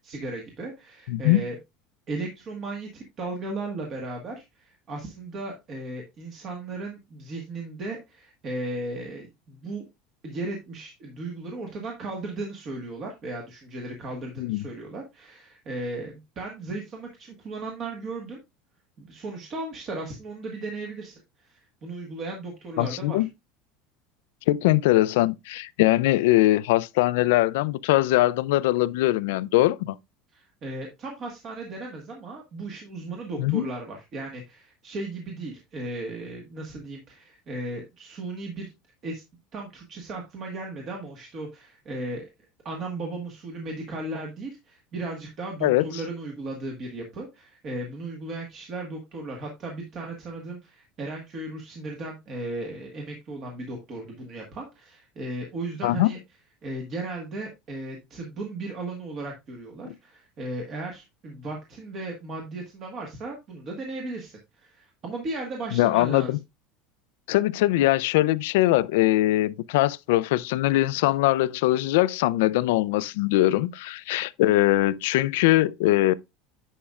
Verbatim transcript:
sigara gibi. Hı hı. Eee, elektromanyetik dalgalarla beraber aslında eee, insanların zihninde eee, bu yer etmiş duyguları ortadan kaldırdığını söylüyorlar veya düşünceleri kaldırdığını Hı. söylüyorlar. Eee, ben zayıflamak için kullananlar gördüm. Sonuçta almışlar. Aslında onu da bir deneyebilirsin. Bunu uygulayan doktorlar da Aslında var. çok enteresan. Yani e, hastanelerden bu tarz yardımlar alabiliyorum yani. Doğru mu? Eee, tam hastane denemez ama bu işin uzmanı Hı hı. doktorlar var. Yani şey gibi değil. Eee, nasıl diyeyim? Eee, suni bir es- tam Türkçesi aklıma gelmedi ama işte o eee anam babam usulü medikaller değil. Birazcık daha Evet. doktorların uyguladığı bir yapı. Eee, bunu uygulayan kişiler doktorlar. Hatta bir tane tanıdığım Erenköy Rus Sinir'den eee, emekli olan bir doktordu bunu yapan. Eee, o yüzden Aha. hani eee, genelde eee, tıbbın bir alanı olarak görüyorlar. Ee, eğer vaktin ve maddiyatın da varsa bunu da deneyebilirsin. Ama bir yerde Ya başlaman anladım. lazım. Tabii tabii ya şöyle bir şey var. Ee, bu tarz profesyonel insanlarla çalışacaksam neden olmasın diyorum. Ee, çünkü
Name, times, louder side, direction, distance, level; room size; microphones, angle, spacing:
voice 1, 0.0-1.6 2.1-9.8 10.2-18.4 19.0-23.2 30.3-38.7 39.0-39.2 39.5-42.3 42.6-56.2 56.6-66.4, right 2 dB, 30° right, 1.4 m, -36 dB
voice 2, 1.1-1.4 14.4-14.6 22.8-23.3 24.5-30.0 33.4-33.7 45.6-45.8 55.8-56.1 59.9-60.0 65.7-66.4 67.3-76.1, left 16 dB, 75° left, 0.4 m, -22 dB
10.0 x 5.4 x 2.4 m
cardioid pair, 180°, 0 cm